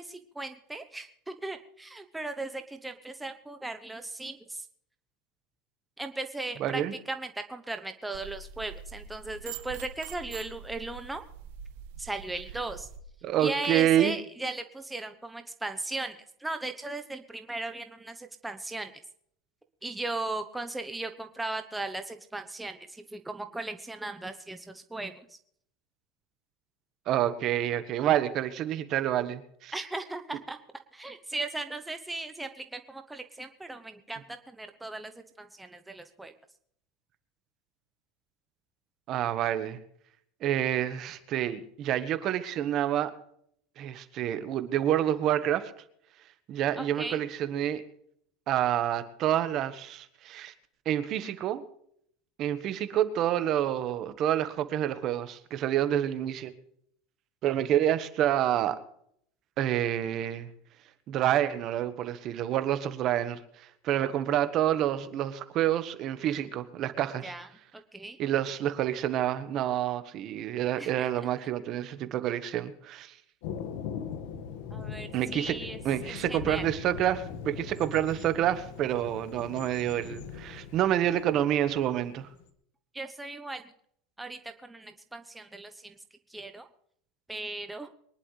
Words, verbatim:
si cuente, pero desde que yo empecé a jugar los Sims, empecé ¿Vale? prácticamente a comprarme todos los juegos. Entonces, después de que salió el, u- el uno, salió el dos. Y a Ok. ese ya le pusieron como expansiones. No, de hecho, desde el primero vienen unas expansiones. Y yo, conse- y yo compraba todas las expansiones y fui como coleccionando así esos juegos. Ok, ok. Vale, colección digital, vale. Sí, o sea, no sé si, si aplica como colección, pero me encanta tener todas las expansiones de los juegos. Ah, vale. Este, ya yo coleccionaba este w- The World of Warcraft. Ya, yo Ok, me coleccioné a todas las en físico, en físico todo lo, todas las copias de los juegos que salieron desde el inicio. Pero me quedé hasta eh, Draenor, algo por el estilo, Warlords of Draenor. Pero me compraba todos los, los juegos en físico, las cajas. ya, ok. Y los, los coleccionaba. No, sí, era, era lo máximo tener ese tipo de colección. A ver, Me quise, sí, me es, es quise comprar de genial. StarCraft, me quise comprar de StarCraft, pero no, no me dio el, no me dio la economía en su momento. Yo estoy igual ahorita con una expansión de los Sims que quiero, pero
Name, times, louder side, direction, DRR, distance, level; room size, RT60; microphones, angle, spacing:
voice 1, 0.0-4.7 6.0-11.2 12.0-12.9 13.4-18.9 19.8-25.4 29.7-30.6 30.9-36.3 46.8-47.2 67.2-67.5 67.7-68.2 70.8-71.3 74.7-76.7 82.9-83.6 84.2-86.0 86.3-86.7 87.3-87.9, right 2 dB, 5° right, 7 dB, 0.9 m, -37 dB
voice 2, 6.6-6.9 13.2-14.1 27.1-29.7 39.1-39.8 40.4-43.1 43.8-45.7 46.5-47.8 48.5-50.5 50.8-51.6 52.4-56.5 57.4-58.8 59.6-60.5 61.1-63.4 63.8-67.3 68.2-73.1 75.1-75.6 75.8-82.3, right 11 dB, 45° right, 11 dB, 1.4 m, -28 dB
sound 1, 8.1-13.0, right 7 dB, 75° right, 1.6 m, -44 dB
Thunder, 73.4-82.4, left 7 dB, 70° left, 1.7 m, -41 dB
23.5 x 11.0 x 3.3 m, 0.67 s
supercardioid pair, 130°, 0 cm